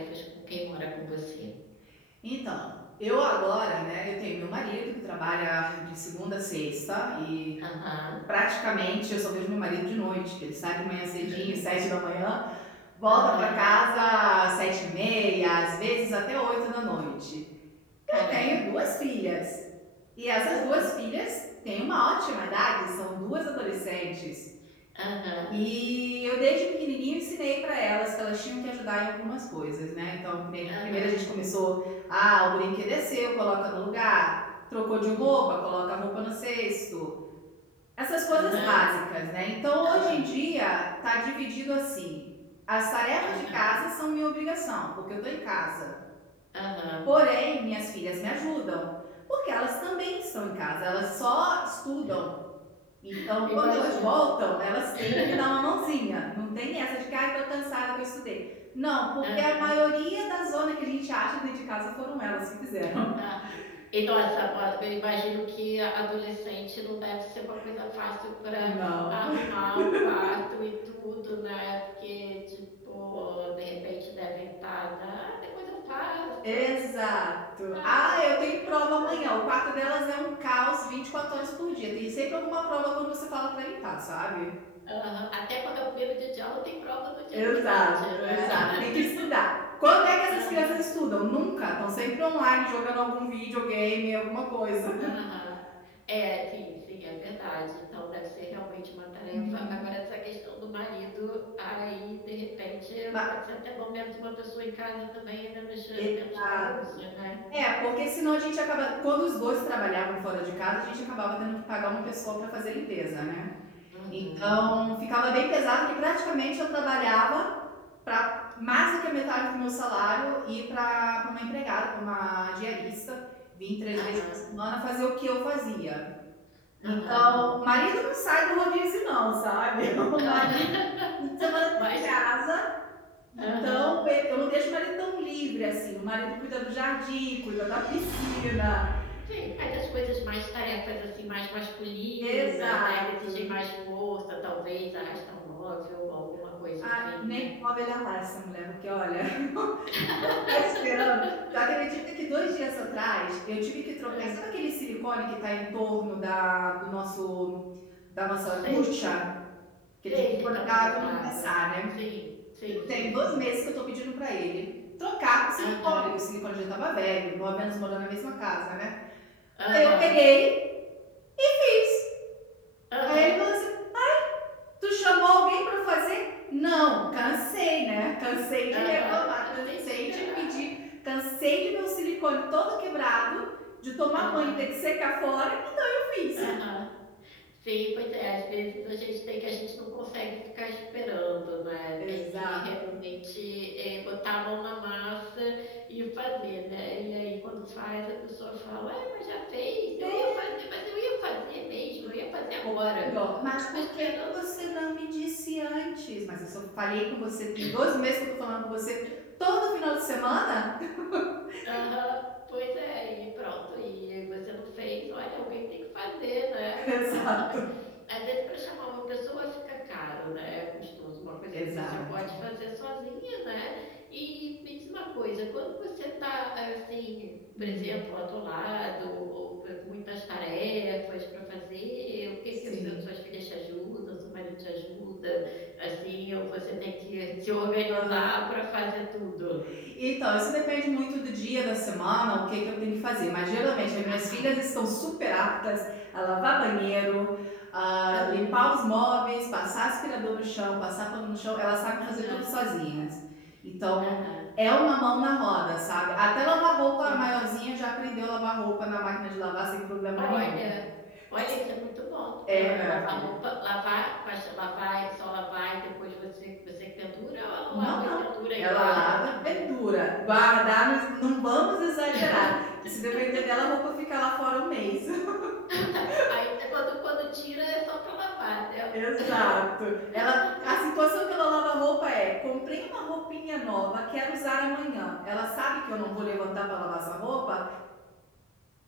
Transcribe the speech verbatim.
com quem mora com você? Então, eu agora, né, eu tenho meu marido que trabalha de segunda a sexta e Aham. praticamente eu só vejo meu marido de noite, que ele sai de manhã cedinho, sete da manhã, volta para Aham. casa sete e meia, às vezes até oito da noite. Eu Caramba. tenho duas filhas e essas duas filhas têm uma ótima idade, são duas adolescentes. Aham. E eu desde pequenininho ensinei para elas que elas tinham que ajudar em algumas coisas, né. Então, pri primeiro a Aham. gente começou: "Ah, o brinquedo é seu, coloca no lugar. Trocou de roupa, coloca a roupa no cesto". Essas coisas Aham. básicas, né. Então hoje em Aham. dia tá dividido assim: as tarefas de Aham. casa são minha obrigação, porque eu tô em casa. Aham. Porém, minhas filhas me ajudam, porque elas também estão em casa, elas só estudam. Então quando elas Imagino. voltam, elas têm que me dar uma mãozinha, não tem essa de que: "Ai, tô cansada que eu estudei". Não, porque a Aham. maioria da zona que a gente acha dentro de casa foram elas que fizeram. Ah, então essa pa eu imagino que adolescente não deve ser uma coisa fácil para Não. arrumar o quarto e tudo, né, porque, tipo, de repente devem estar, né: "Ah, depois eu faço". Exato. "Ah, eu tenho prova amanhã", o quarto delas é um caos vinte e quatro horas por dia, tem sempre alguma prova quando você fala para limpar, sabe. Aham. Até quando é o primeiro dia de aula tem prova no dia seguinte, Exato, né. exato, tem que estudar. Quando é que essas Aham. crianças estudam? Nunca, estão sempre online jogando algum videogame, alguma coisa. Aham. É, sim, sim, é verdade. Então deve ser realmente uma tarefa. Agora Uhum. essa questão do marido, aí de repente pode ser Ma até bom menos uma pessoa em casa também, ainda mexendo menos Exato. bagunça, né. É, porque senão a gente acaba quando os dois trabalhavam fora de casa, a gente acabava tendo que pagar uma pessoa para fazer limpeza, né. Uhum. Então ficava bem pesado, que praticamente eu trabalhava para mais do que a metade do meu salário ir pra pra uma empregada, pra uma diarista, vir três vezes por Aham. semana fazer o que eu fazia. Aham. Então, o marido não sai do rodízio não, sabe. O marido fim de semana tá em Mas casa, então Aham. eu não deixo o marido tão livre assim, o marido cuida do jardim, cuida da piscina. Sim, faz as coisas mais tarefas, assim, mais masculinas, né, que exigem Exato. mais força, talvez arrastar um móvel, alguma coisa Ah, assim, nem né. móvel ele arrasta mulher, porque olha, eu tô esperando tu acredita que dois dias atrás eu tive que trocar Hã. sabe aquele silicone que tá em torno da do nosso da nossa Sei. ducha? Que a gente Sei, que põe tá pra a água não molhada. passar, né. Sim, sim, Tem sim, dois sim. meses que eu tô pedindo para ele trocar o silicone, Aham. o silicone já estava velho, pelo menos morando na mesma casa, né. Aí eu Aham. peguei e fiz. Aí ele Aham. falou assim: "Ai, tu chamou alguém para fazer?". "Não, cansei, né, cansei de Aham. reclamar, Eu tenho que cansei de esperar. pedir, cansei de ver o silicone todo quebrado, de tomar banho e ter Aham. que secar fora, então eu fiz". Aham. Sim, pois é, às vezes a gente tem que a gente não consegue ficar esperando, né, tem que Exato. realmente, eh, botar a mão na massa e fazer, né. E aí quando faz a pessoa fala: "Ué, mas já fez? Eu ia É. fazer, mas eu ia fazer mesmo, eu ia fazer agora. Mas Tô por que que esperando". você não me disse antes? Mas eu só falei com você tem dois meses que eu tô falando com você todo final de semana? Aham. Pois é, e pronto, e você não fez, olha, alguém tem que fazer, né. Exato. Às vezes pra chamar uma pessoa fica caro, né, é custoso, uma coisa que você pode Exato. fazer sozinha, né. E me diz uma coisa, quando você tá, assim, por Hum. exemplo, atolado ou com muitas tarefas pra fazer, o que que as suas Sim. filhas te ajudam, seu marido te ajuda, assim, ou você tem que se organizar Aham. pra fazer tudo? Então, isso depende muito do dia da semana, o que que eu tenho que fazer, mas geralmente as minhas Aham. filhas estão super aptas a lavar banheiro, a Aham. limpar os móveis, passar aspirador no chão, passar pano no chão, elas sabem fazer tudo Aham. sozinhas. Então, Aham. é uma mão na roda, sabe. Até lavar roupa, a Sim. maiorzinha já aprendeu a lavar roupa na máquina de lavar sem problema nenhum. Olha, olha, isso é muito bom, porque É, minha lavar filha. roupa lavar, mas lavar é só lavar e depois você você que pendura ou ela Não, lava e não, pendura ela igual lava e também? pendura, guardar nós não vamos exagerar, que se depender dela a roupa fica lá fora um mês. Aí quando quando tira é só pra lavar, né. Exato. Ela a situação que ela lava roupa é: "Comprei uma roupinha nova, quero usar amanhã". Ela sabe que eu não vou levantar pra lavar essa roupa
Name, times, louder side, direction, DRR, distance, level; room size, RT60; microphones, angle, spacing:
voice 1, 0.0-1.5 7.6-8.2 11.2-11.6 13.0-13.5 18.1-18.6 20.5-21.0 24.6-25.6 30.6-31.2 34.9-35.4 38.3-38.8 39.8-40.2 43.2-43.6 46.5-47.1 52.0-52.1 53.1-54.2 54.9-55.4 59.2-59.7 63.2-76.8 77.7-78.1 79.0-79.2 81.1-81.5 84.9-89.3 90.3-90.8 95.0-95.6 95.8-107.4 111.8-111.9 113.9-114.5 123.9-124.5 126.8-127.3 130.2-131.1 131.4-132.2 133.4-133.9 139.3-147.5 149.9-152.0 154.1-154.4 158.5-158.9 160.1-161.5 162.0-162.3 162.5-163.4 165.6-166.1 169.6-170.1 172.9-173.4 178.7-180.6 184.1-184.7 186.4-186.9 187.2-204.7 207.5-207.8 209.0-209.1 211.6-212.2 212.5-217.6 218.1-239.6 244.0-244.5 248.1-248.6 252.0-252.4 254.0-254.5 257.0-257.3 260.2-260.9 261.3-269.6 272.1-272.5 272.8-273.7 275.7-279.5 280.1-280.5 285.9-286.4, left 1 dB, 60° left, -3 dB, 0.6 m, -34 dB
voice 2, 2.2-2.7 3.0-7.6 8.3-17.4 18.1-19.5 20.2-21.4 21.6-24.4 25.5-34.3 34.7-37.1 38.0-42.2 42.7-46.0 47.1-48.9 49.3-52.3 53.0-58.4 58.7-63.2 63.4-63.7 68.6-69.5 69.8-70.0 76.4-84.5 87.3-89.5 89.8-95.1 99.3-99.8 103.1-103.2 106.0-106.1 106.3-106.7 107.5-113.5 114.1-117.5 118.1-118.3 118.6-123.2 123.6-124.2 124.5-126.1 126.8-130.6 131.4-131.7 132.0-132.6 133.3-139.1 142.2-143.5 146.8-149.9 150.5-151.2 151.5-157.6 158.1-159.3 160.0-160.2 160.4-162.0 162.9-164.7 165.0-168.9 169.7-170.5 171.4-172.0 173.1-173.5 173.9-174.3 174.8-176.2 176.5-180.7 181.0-183.4 183.8-186.5 192.0-193.0 200.0-200.5 203.0-209.0 209.4-211.8 216.9-217.4 221.5-222.4 227.6-227.9 232.7-233.0 237.9-238.3 240.0-253.1 253.6-254.2 254.6-260.7 262.5-263.3 267.7-268.2 268.6-272.5 272.9-273.8 274.1-275.5 276.1-276.2 278.9-287.8, right 1 dB, ahead, -10 dB, 0.3 m, -28 dB
sound 1, 137.0-141.3, right 1 dB, 90° right, 0.5 m, -36 dB
2.4 x 2.3 x 2.3 m, 1.2 s
head